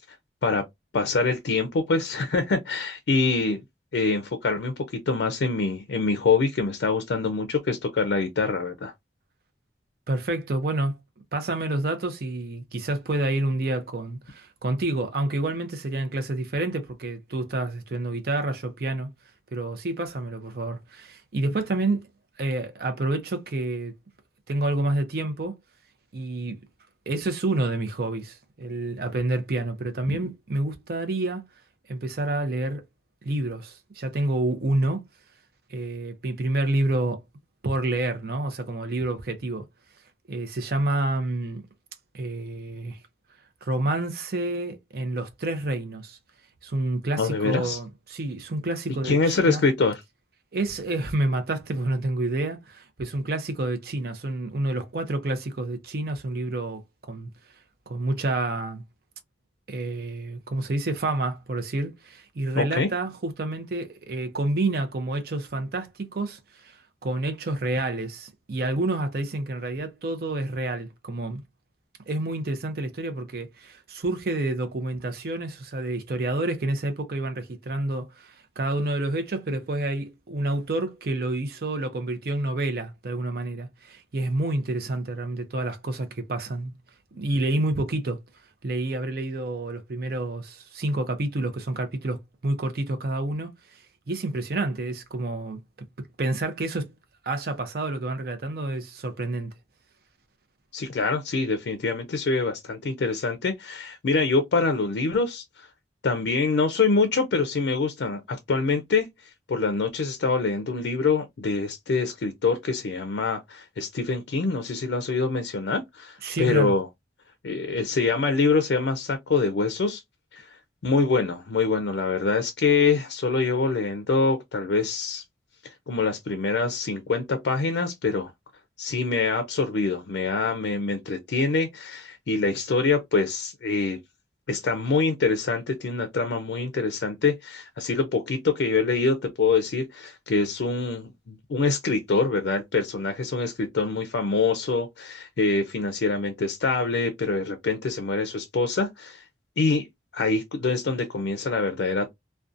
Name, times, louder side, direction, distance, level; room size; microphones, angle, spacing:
voice 1, 0.9-3.6 3.9-4.7 5.1-8.9 30.1-30.2 47.2-47.8 49.0-50.0 62.6-62.9 100.7-105.7 106.0-109.1 109.5-116.9 117.4-120.0 120.3-120.4 120.8-125.2 125.9-128.3 128.8-134.0 134.5-149.2 149.6-149.9 150.1-152.1, left 4 dB, 75° left, 0.4 m, -25 dB
voice 2, 10.1-11.0 11.3-19.1 19.5-22.1 22.4-23.9 24.5-25.6 26.1-26.6 27.1-31.5 31.9-32.8 33.2-35.0 35.7-37.2 37.6-39.7 40.3-41.6 42.1-43.0 43.6-46.2 46.6-49.6 50.5-56.8 57.1-57.3 57.9-58.8 59.7-71.4 72.1-86.8 87.1-88.2 88.6-93.6 94.1-95.6 96.2-96.9 97.2-99.5 116.2-116.7, right 2 dB, 55° right, 0.6 m, -28 dB
2.5 x 2.2 x 2.5 m
head